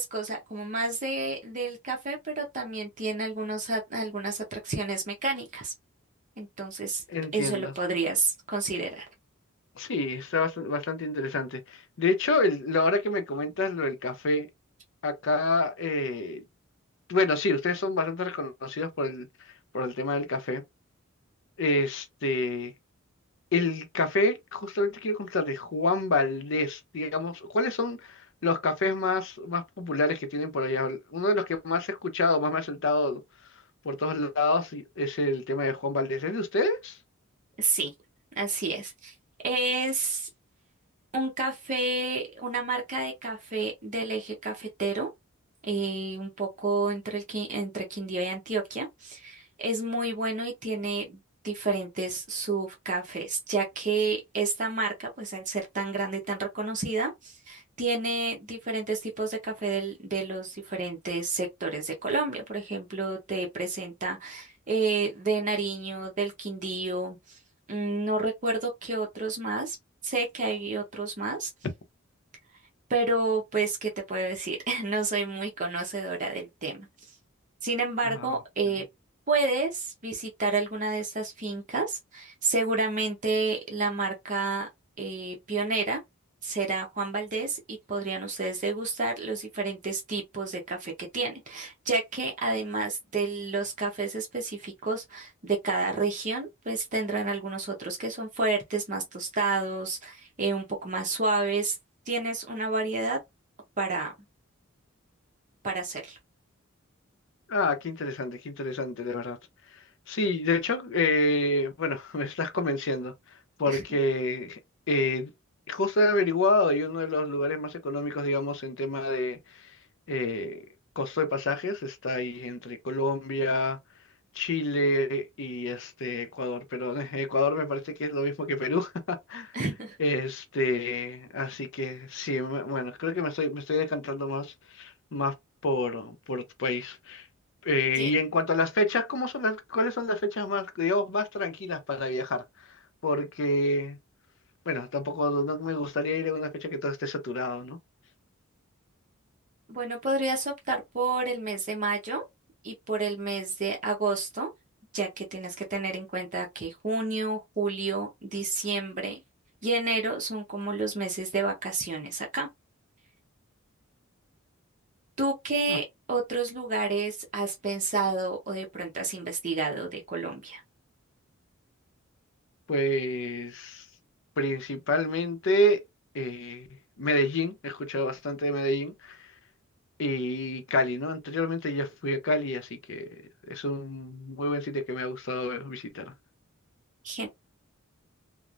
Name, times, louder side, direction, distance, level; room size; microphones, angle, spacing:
voice 1, 0.0-5.7 6.4-7.0 7.3-9.1 37.6-37.9 38.4-39.1 39.4-40.3 41.1-45.1 45.6-51.2 51.4-67.4 67.7-69.8 70.0-71.5 72.9-76.9 77.6-78.8 79.3-84.7 85.0-86.0 86.4-101.8 102.1-103.2 103.8-104.1 105.6-106.2 113.7-113.8 129.5-130.0 138.0-138.1 149.7-152.2 152.6-154.5 154.9-159.2 159.6-162.5 165.2-170.6 187.0-187.3, right 3 dB, 40° right, 0.8 m, -30 dB
voice 2, 7.1-7.7 9.8-14.5 15.0-16.4 17.1-19.3 19.7-20.6 21.6-22.7 23.5-33.2 33.8-37.0 78.0-78.4 107.5-109.4 110.1-113.1 113.6-114.6 114.9-115.3 115.7-119.4 120.1-120.6 121.0-123.8 124.4-129.5 130.0-135.3 135.6-137.2 137.6-142.4 143.0-144.0 144.7-147.8 165.7-165.8 172.7-173.8 174.4-175.8 176.1-176.7 177.0-179.2 180.0-183.1 183.5-186.1, left 2 dB, 65° left, 0.6 m, -28 dB
3.1 x 2.1 x 2.4 m
head